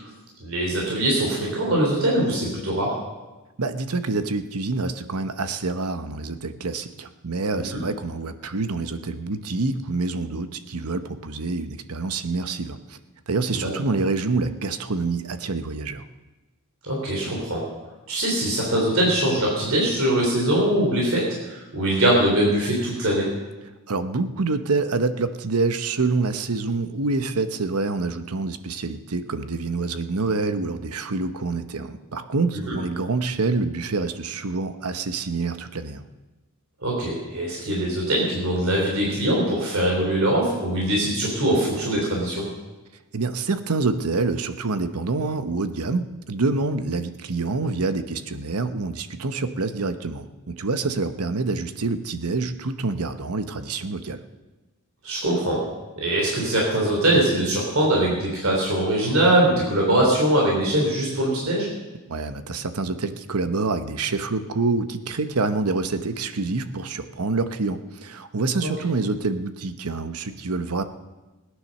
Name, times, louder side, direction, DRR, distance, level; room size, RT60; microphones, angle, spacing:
voice 1, 0.4-2.9 7.5-7.8 13.5-13.7 16.8-17.6 18.1-23.3 32.7-32.8 36.8-42.5 55.0-55.6 56.0-61.7 68.6-68.7, right 1 dB, 65° right, -3 dB, 3.5 m, -22 dB
voice 2, 3.6-13.0 13.3-16.0 23.9-36.0 43.1-54.2 62.1-70.8, right 3 dB, 85° right, 10 dB, 0.9 m, -26 dB
17.0 x 9.7 x 6.5 m, 1.1 s
head